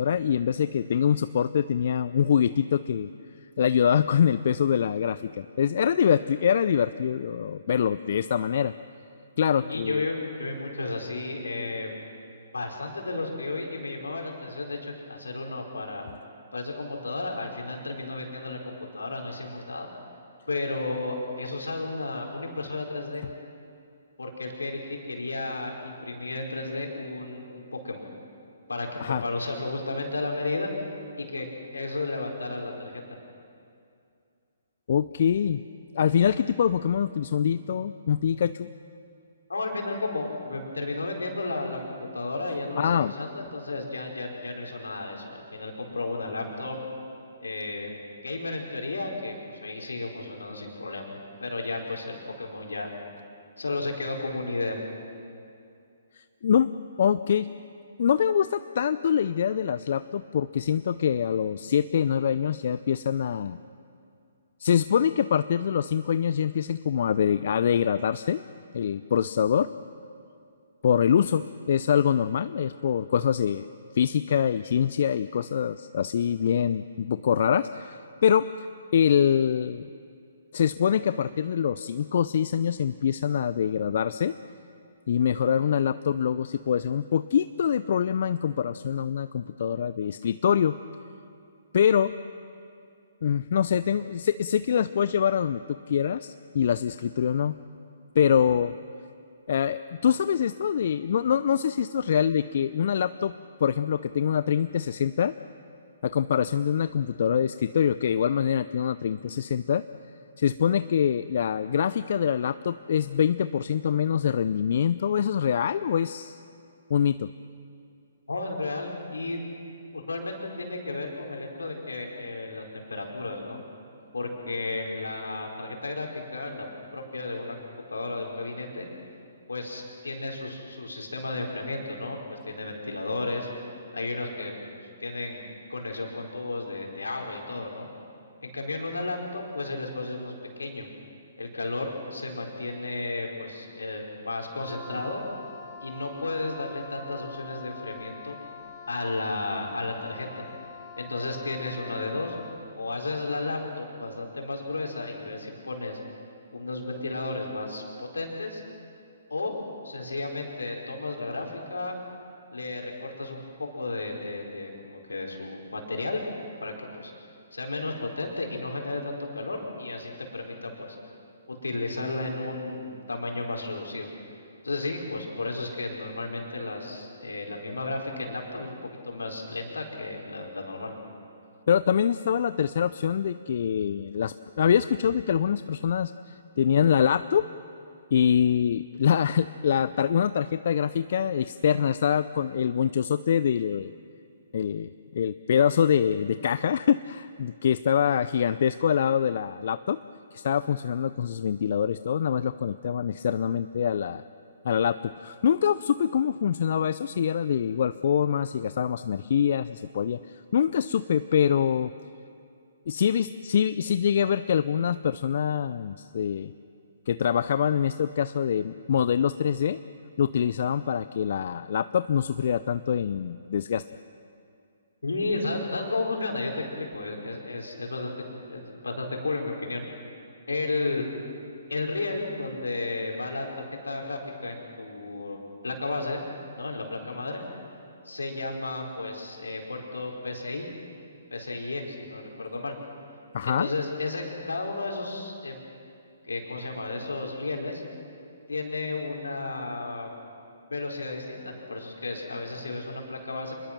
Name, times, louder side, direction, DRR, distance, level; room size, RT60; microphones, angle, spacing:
voice 1, 0.0-3.1 3.6-8.7 9.4-10.1 29.0-29.2 34.9-35.6 35.9-38.7 42.8-43.1 56.2-56.7 57.0-57.5 58.0-63.6 64.6-68.4 68.7-69.7 70.8-73.7 73.9-78.7 78.9-79.9 80.5-84.3 85.1-90.7 91.7-92.1 93.2-97.6 98.1-98.7 99.5-103.3 103.6-105.3 106.0-109.8 110.4-116.4 116.9-117.3 181.7-187.5 188.1-193.9 194.5-200.0 200.3-204.2 204.6-210.2 210.5-211.9 212.9-216.5 217.1-219.8 220.2-223.8 243.3-243.7, left 8 dB, 55° left, 13 dB, 0.5 m, -24 dB
voice 2, 9.6-11.9 12.5-16.1 16.5-19.9 20.5-23.2 24.2-28.1 28.7-30.8 31.2-31.5 31.7-33.2 39.5-46.8 47.4-47.9 48.2-52.9 53.6-54.8 118.3-119.4 119.7-123.6 124.1-126.7 126.9-128.9 129.5-133.5 133.9-134.5 135.0-135.4 135.7-137.9 138.4-140.3 140.6-140.9 141.4-145.2 145.8-148.4 148.9-150.4 150.9-152.4 152.8-156.0 156.5-158.6 159.3-159.5 159.8-162.0 162.5-166.2 166.6-167.1 167.5-171.0 171.5-174.1 174.6-180.9 225.0-228.1 228.5-229.8 230.5-231.1 231.7-236.2 236.5-237.4 238.0-240.7 241.3-242.7 243.4-245.6 246.2-247.8 248.5-250.1 250.7-253.5, left 3 dB, 80° left, 1 dB, 4.7 m, -33 dB
Wind instrument woodwind instrument, 144.5-152.7, left 5 dB, 5° right, 6.5 m, -45 dB
26.5 x 21.0 x 6.1 m, 2.4 s
figure-of-eight pair, 130°, 0 cm